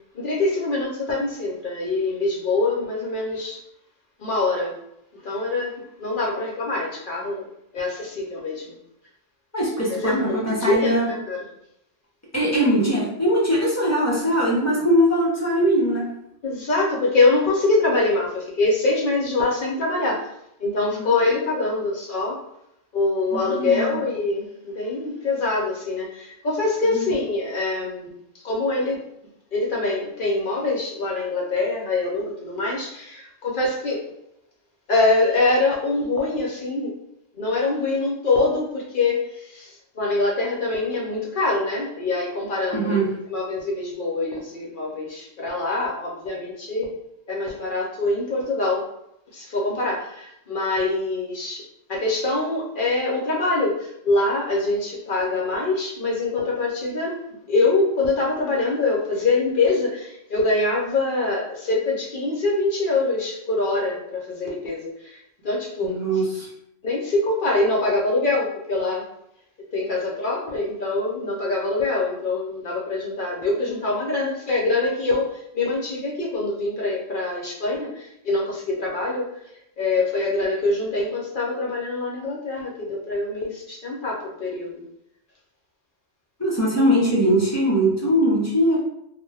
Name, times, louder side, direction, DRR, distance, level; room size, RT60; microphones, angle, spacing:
voice 1, 0.1-3.6 4.2-4.7 5.2-7.4 7.7-8.8 9.9-11.4 16.4-20.3 20.6-22.4 22.9-29.0 29.5-34.0 34.9-37.0 37.3-43.0 43.3-46.9 47.3-48.9 49.3-51.6 51.9-57.2 57.5-66.0 66.8-69.0 69.7-79.4 79.8-84.8, left 3 dB, 55° left, -3 dB, 0.6 m, -24 dB
voice 2, 9.5-11.1 12.3-16.1 20.9-21.1 23.3-24.0 26.9-27.1 42.7-43.1 65.8-66.5 86.4-88.8, right 1 dB, 15° left, -6 dB, 0.6 m, -21 dB
2.3 x 2.2 x 3.2 m, 0.79 s
omnidirectional pair, 1.3 m